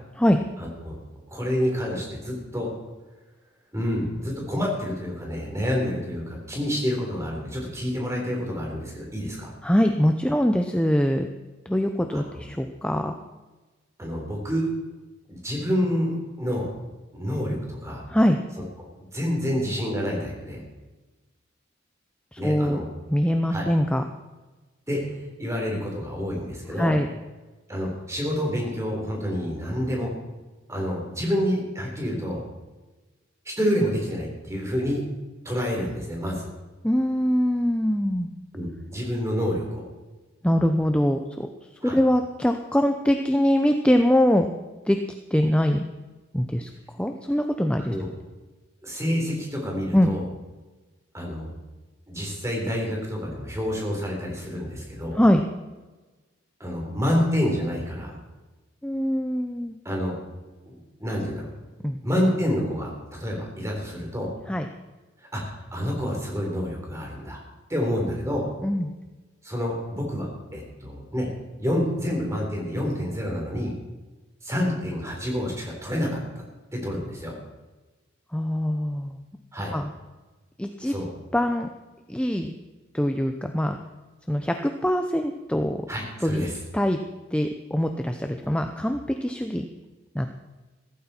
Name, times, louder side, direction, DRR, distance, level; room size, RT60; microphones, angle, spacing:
voice 1, 0.6-1.0 1.3-2.8 3.7-9.5 12.1-12.4 14.0-14.7 15.3-16.7 17.1-18.0 18.8-20.6 22.4-22.9 23.5-23.7 24.9-25.0 25.4-26.9 27.7-30.1 30.7-32.4 33.5-35.0 35.4-36.5 38.5-39.8 41.8-42.0 47.9-48.1 48.8-50.2 51.1-51.5 52.1-55.2 56.6-58.2 59.8-60.2 60.7-61.5 62.0-64.3 65.3-67.4 67.7-68.5 69.4-71.3 71.6-73.7 74.4-76.4 76.7-77.4 79.5-79.7 80.8-81.1 85.9-86.6, equal, 15° right, -1 dB, 3.9 m, -28 dB
voice 2, 9.6-11.3 11.7-13.1 18.1-18.4 22.3-22.8 23.1-24.0 26.8-27.1 36.8-38.3 40.4-41.5 41.8-44.5 44.9-45.0 45.3-45.9 46.3-46.7 47.0-47.9 49.9-50.1 55.1-55.4 58.8-59.8 61.8-62.0 64.5-64.7 68.6-68.9 78.3-79.2 79.7-79.9 80.6-81.0 81.3-81.7 82.1-82.5 82.9-83.8 84.3-85.9 86.2-86.5 86.7-87.0 87.3-89.7 90.1-90.3, equal, 5° left, 5 dB, 0.7 m, -23 dB
16.0 x 14.5 x 4.5 m, 1.2 s
head